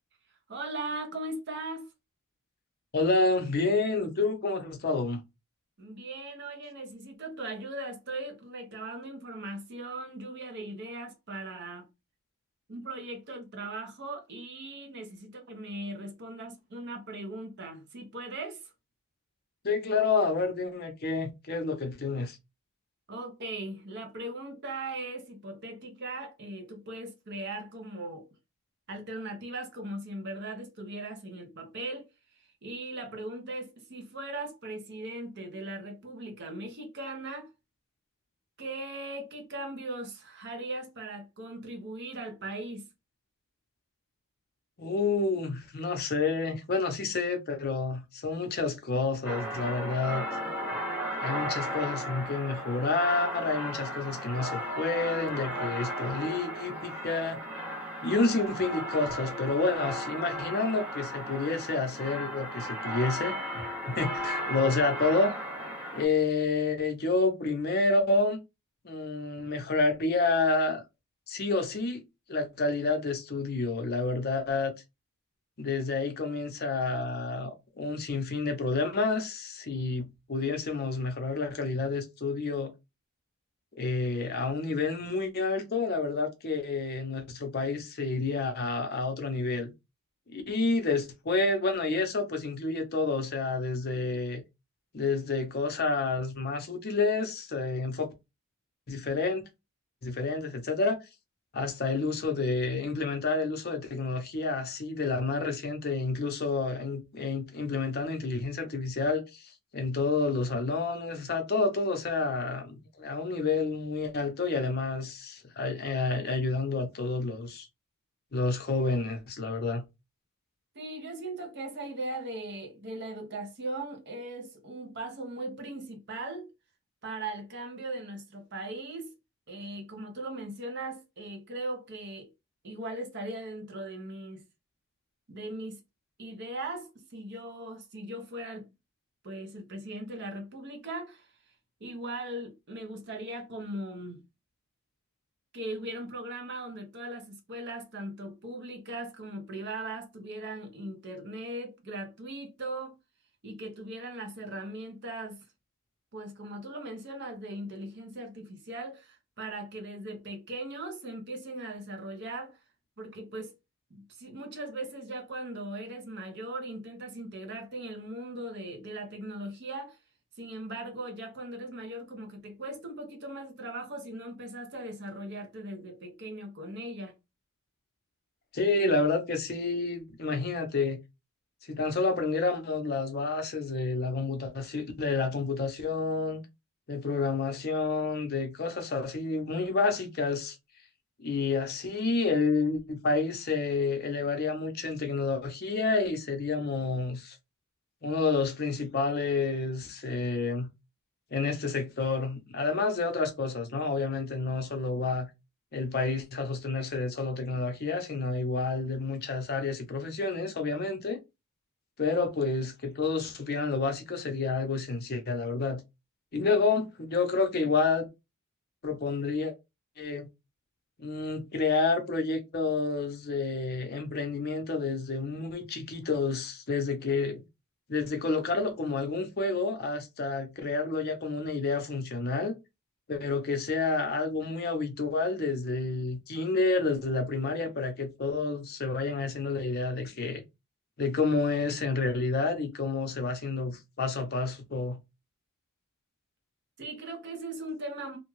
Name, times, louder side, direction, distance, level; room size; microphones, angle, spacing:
voice 1, 0.5-1.9 5.8-11.9 12.7-18.6 23.1-28.3 28.9-32.1 32.6-37.5 38.6-42.8 120.7-126.5 127.0-129.1 129.5-132.3 132.6-134.4 135.3-135.8 136.2-138.7 139.2-141.3 141.8-144.2 145.5-153.0 153.4-155.4 156.1-162.6 163.0-163.5 163.9-170.0 170.4-177.1 246.8-248.2, right 2 dB, 50° right, 0.7 m, -39 dB
voice 2, 2.9-5.2 19.6-22.4 44.8-50.3 51.2-57.4 58.0-63.4 63.8-65.3 65.9-68.4 68.8-70.8 71.3-72.0 72.3-74.7 75.6-82.7 83.8-89.7 90.3-94.4 94.9-98.1 98.9-99.4 100.0-101.0 101.5-117.7 118.3-119.8 178.5-181.0 181.7-186.4 186.9-190.6 191.2-197.4 198.0-200.7 201.3-205.3 205.7-211.2 212.0-215.8 216.3-218.1 218.8-219.5 220.0-220.3 221.0-227.4 227.9-232.5 233.1-240.4 241.0-245.0, left 3 dB, 45° left, 0.6 m, -29 dB
sound 1, 49.2-66.0, equal, 5° right, 0.6 m, -35 dB
2.5 x 2.2 x 3.1 m
head